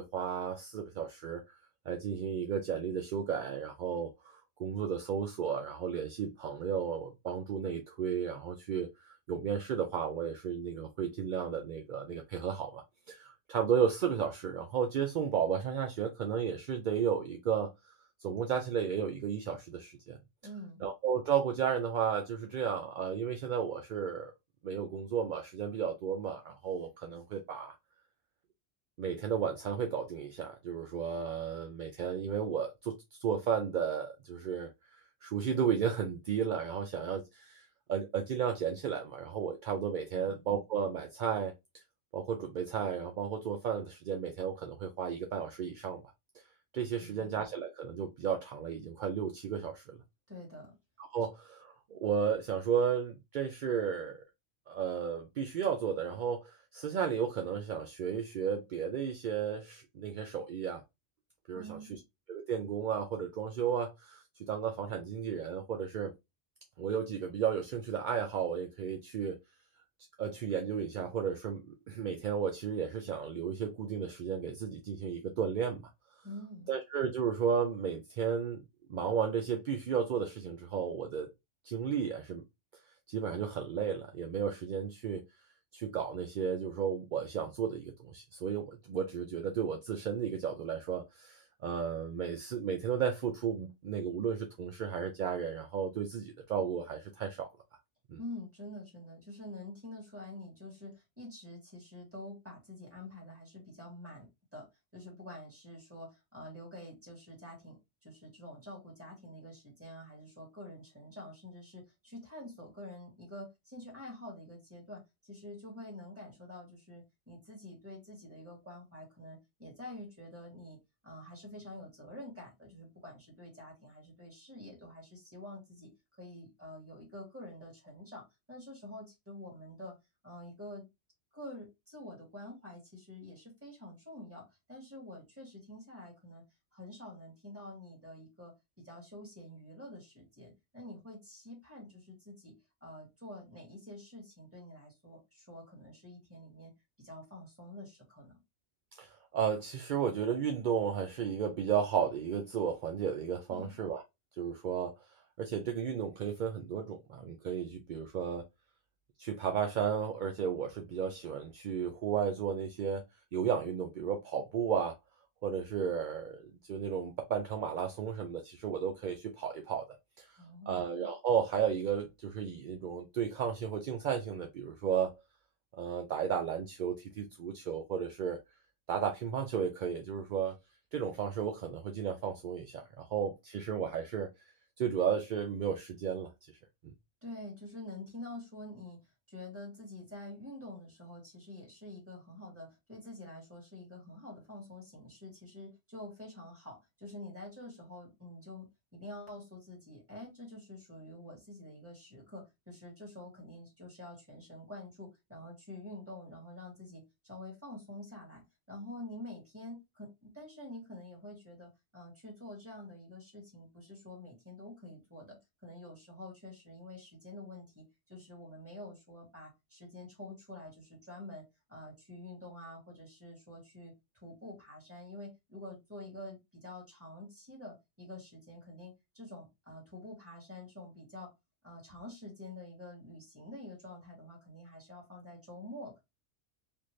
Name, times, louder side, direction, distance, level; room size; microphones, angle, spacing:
voice 1, 0.0-1.4 1.9-17.9 18.2-20.2 20.8-24.3 24.6-27.8 29.0-41.5 42.1-46.0 46.7-50.0 51.1-54.2 54.7-60.8 61.5-62.0 62.3-66.1 66.8-69.4 70.2-75.9 76.7-78.6 78.9-81.3 81.6-82.4 83.1-85.2 85.7-97.5 98.1-98.2 149.0-154.0 154.4-154.9 155.4-158.4 159.2-163.0 163.3-164.9 165.4-169.9 170.2-170.4 170.7-175.1 175.8-178.4 178.9-180.5 180.9-184.3 184.8-186.3 186.8-186.9, right 7 dB, 60° right, 0.5 m, -33 dB
voice 2, 20.4-20.8 40.1-40.4 47.0-47.4 50.3-50.8 61.5-62.0 76.2-76.7 98.2-120.8 121.0-125.9 126.2-130.0 130.2-130.9 131.3-136.4 136.7-142.5 142.8-146.7 147.0-148.4 153.5-153.8 170.4-170.8 187.2-189.0 189.3-198.7 198.9-231.3 231.6-236.0, left 1 dB, 10° right, 1.6 m, -47 dB
3.5 x 2.5 x 3.0 m
omnidirectional pair, 1.2 m